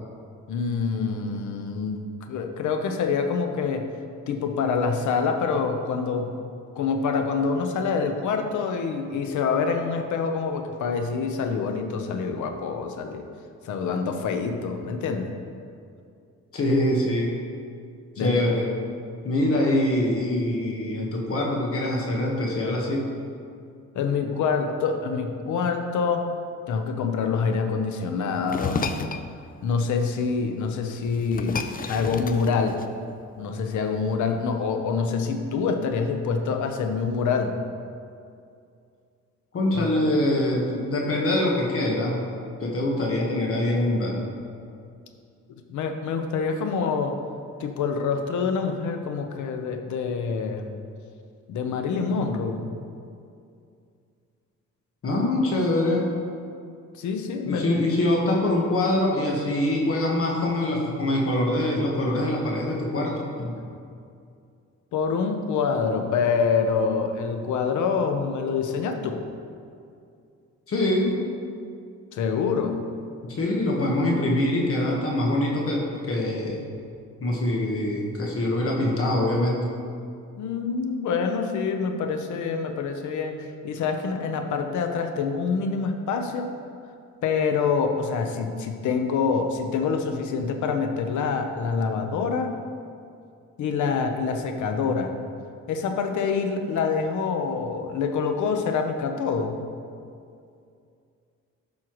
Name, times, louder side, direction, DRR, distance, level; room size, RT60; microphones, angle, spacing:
voice 1, 0.5-3.9 4.3-6.3 6.7-13.2 13.6-15.3 18.2-18.4 23.9-26.2 26.7-28.9 29.6-31.6 31.9-32.8 33.4-37.6 39.7-39.9 45.7-47.2 47.6-50.7 51.5-52.7 56.9-57.7 64.9-69.2 72.1-72.8 80.4-86.5 87.2-92.5 93.6-95.1 95.7-99.6, left 5 dB, 75° left, 5 dB, 0.9 m, -26 dB
voice 2, 16.5-17.3 18.1-18.7 19.2-23.1 39.5-42.3 42.6-44.2 55.0-56.1 57.5-63.6 70.7-71.2 73.3-76.6 77.2-79.6, left 1 dB, 50° left, -2 dB, 1.3 m, -24 dB
sound 1, 28.5-29.3 30.6-30.7 31.0-33.1, left 5 dB, 30° left, 0.5 m, -31 dB
11.5 x 5.6 x 3.1 m, 2.4 s
cardioid pair, 90°, 30 cm